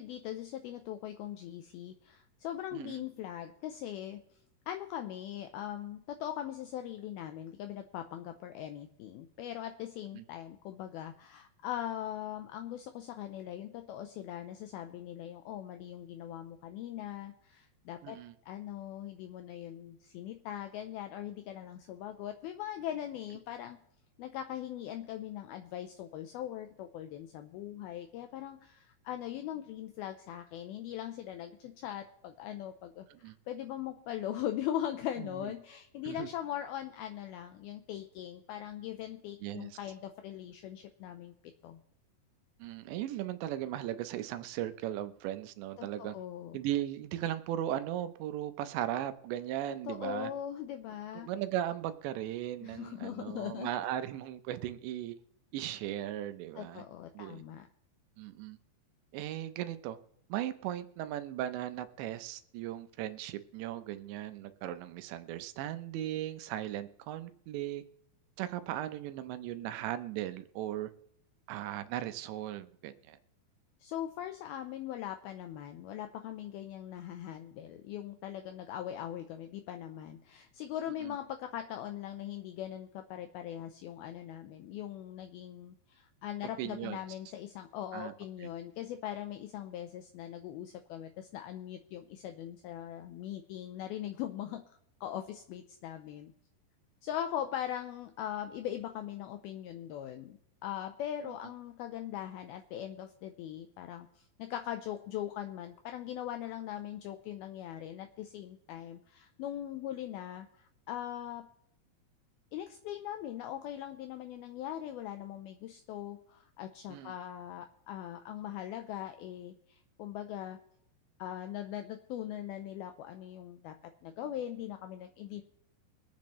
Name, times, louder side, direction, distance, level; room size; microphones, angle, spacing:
voice 1, 0.0-4.2 4.7-18.2 18.5-23.8 24.2-41.8 45.8-46.6 49.9-51.3 52.6-53.7 56.6-57.7 73.8-96.3 97.0-111.5 112.5-120.6 121.2-123.8 124.0-125.4, left 11 dB, 85° left, 2.2 m, -41 dB
voice 2, 2.7-3.0 10.1-10.3 18.0-18.3 33.1-33.4 35.2-35.5 36.0-36.3 39.4-39.8 42.6-46.2 46.5-50.3 51.1-55.2 55.5-56.8 57.2-57.4 58.2-58.6 59.1-60.0 60.3-67.8 68.4-70.9 71.5-73.2 81.0-81.2 86.6-87.0 87.9-88.1 88.4-88.5 101.2-101.3 116.9-117.1, right 12 dB, 85° right, 3.0 m, -37 dB
24.5 x 8.6 x 3.1 m
omnidirectional pair, 5.1 m